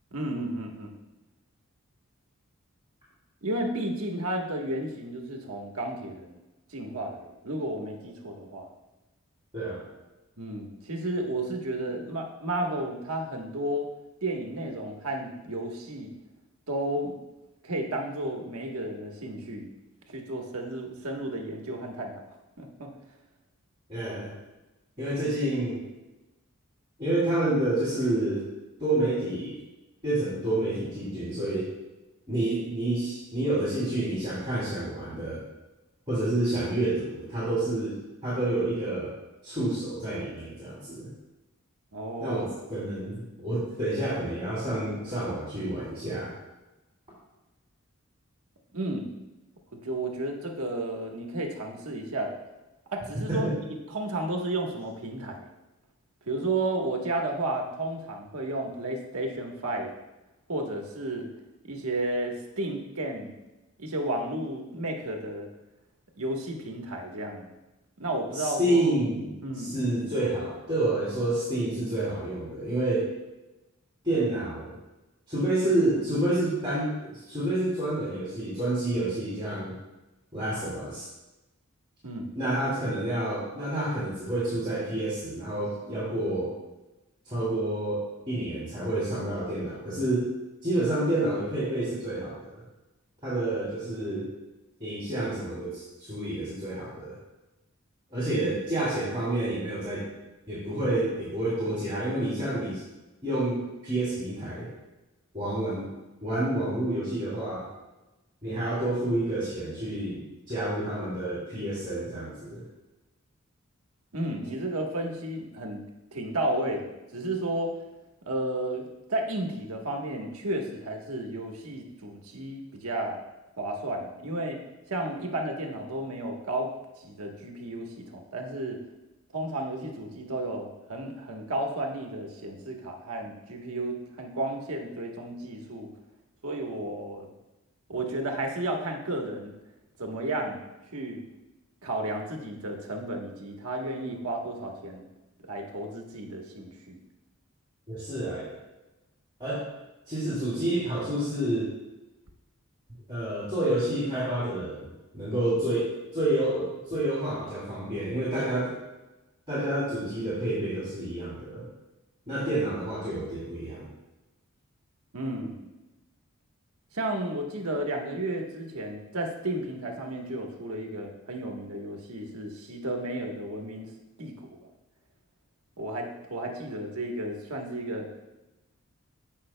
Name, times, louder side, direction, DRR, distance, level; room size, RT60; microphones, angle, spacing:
voice 1, 0.1-0.9 3.4-6.4 6.7-8.7 10.4-13.9 14.2-16.1 16.7-17.1 17.6-19.7 20.1-22.2 22.6-22.9 41.9-42.4 48.7-49.1 49.7-52.3 52.9-53.5 53.9-55.4 56.3-59.9 60.5-61.3 61.6-63.4 63.8-65.5 66.2-67.5 68.0-68.8 69.4-69.8 82.0-82.3 98.4-98.5 114.1-115.8 116.1-117.7 118.3-123.2 123.6-124.6 124.9-126.7 127.0-128.8 129.3-135.9 136.4-137.3 137.9-139.5 140.0-140.6 140.9-141.2 141.8-145.0 145.5-147.0 165.1-165.7 166.9-173.9 174.2-174.7 175.8-178.1, right 1 dB, 85° right, 2 dB, 1.2 m, -32 dB
voice 2, 23.9-24.3 25.0-25.8 27.0-28.4 28.8-29.6 30.0-31.6 32.3-35.4 36.1-39.1 39.4-41.1 42.2-46.3 53.3-53.6 68.3-73.1 74.0-74.7 75.3-79.7 80.3-81.1 82.3-86.5 87.2-90.3 90.6-92.6 93.2-94.3 94.8-97.2 98.1-100.0 100.5-102.8 103.2-104.7 105.3-105.9 106.2-107.7 108.4-112.6 147.9-148.5 149.4-149.6 150.1-151.7 153.1-158.7 159.5-161.7 162.3-163.9, right 1 dB, 20° right, -9 dB, 2.7 m, -29 dB
15.5 x 5.5 x 2.2 m, 1.0 s
head